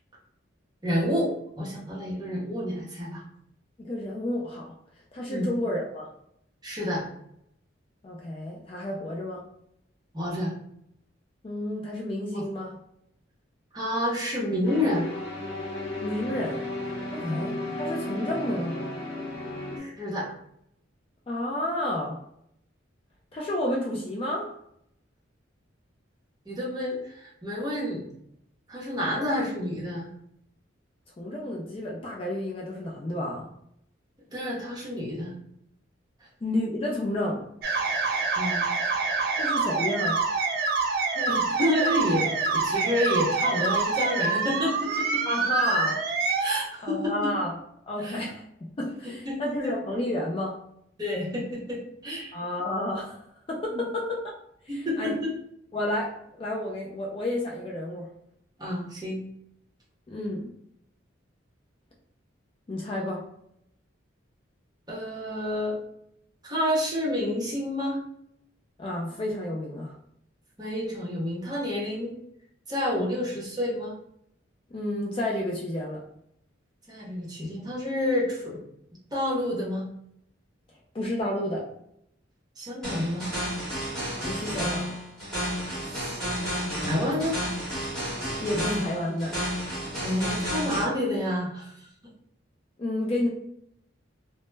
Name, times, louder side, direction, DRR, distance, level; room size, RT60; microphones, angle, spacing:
voice 1, 0.8-3.2 5.3-5.5 6.6-7.0 10.1-10.5 12.3-12.4 13.7-15.1 17.2-17.4 19.8-20.3 26.5-28.0 28.7-30.1 34.3-35.3 38.3-38.6 41.1-45.2 46.4-47.3 48.0-48.2 49.3-49.7 51.0-52.3 53.7-53.8 54.7-55.3 58.6-59.2 64.9-65.8 66.4-68.0 70.6-72.1 72.7-74.0 76.9-78.6 79.1-79.9 82.6-83.3 85.8-86.2 86.8-87.4 90.0-92.1, left 1 dB, 20° right, -5 dB, 0.7 m, -29 dB
voice 2, 3.8-4.7 5.1-6.1 8.0-9.4 11.4-12.8 16.0-16.6 17.1-18.7 21.3-22.2 23.3-24.5 31.2-33.5 36.4-37.4 39.4-40.2 45.2-46.0 46.8-47.5 47.9-48.4 48.8-50.5 52.3-53.2 53.5-54.3 54.7-55.1 55.7-58.1 60.1-60.4 62.7-63.2 68.8-69.9 74.7-76.0 80.9-81.6 84.2-85.0 88.4-89.4 92.8-93.3, left 1 dB, 30° left, -2 dB, 0.3 m, -30 dB
sound 1, 14.6-19.8, left 1 dB, 70° left, 0.7 m, -34 dB
sound 2, 37.6-46.6, right 4 dB, 50° right, 0.3 m, -26 dB
sound 3, 82.8-90.8, equal, ahead, 1.0 m, -31 dB
2.1 x 2.0 x 3.1 m, 0.73 s
head